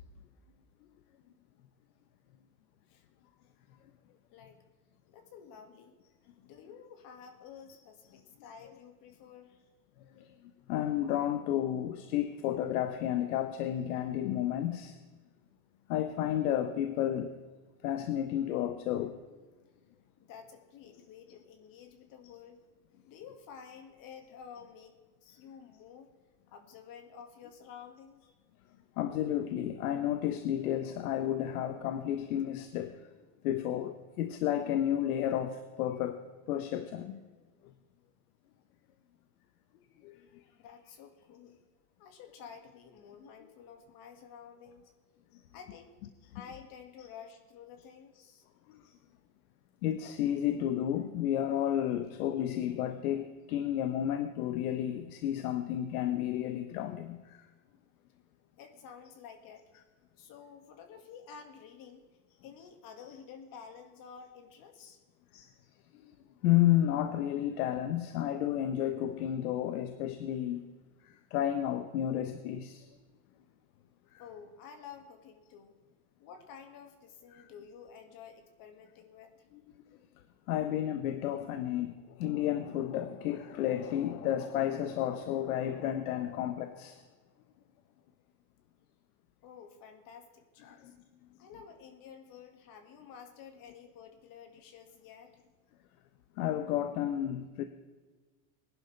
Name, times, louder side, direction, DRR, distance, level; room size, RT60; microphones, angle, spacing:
voice 1, 4.3-4.6 5.1-6.0 6.4-9.6 20.2-22.6 23.0-26.1 26.5-28.2 40.6-41.6 42.0-44.9 45.5-45.9 46.3-48.5 58.6-59.7 60.2-62.0 62.4-65.0 74.2-75.8 76.2-79.4 89.4-90.9 91.4-95.4, left 7 dB, 50° left, 5 dB, 2.0 m, -51 dB
voice 2, 10.7-15.0 15.9-17.4 17.8-19.2 25.3-25.4 29.0-33.0 33.4-37.2 40.0-40.4 45.3-45.4 48.7-48.9 49.8-57.5 65.3-65.5 65.9-66.1 66.4-70.7 71.0-72.9 74.1-74.2 77.3-77.5 80.5-87.0 90.7-90.9 96.4-97.6, left 11 dB, 80° left, 8 dB, 1.0 m, -32 dB
20.0 x 11.0 x 3.3 m, 1.3 s
supercardioid pair, 125°, 44 cm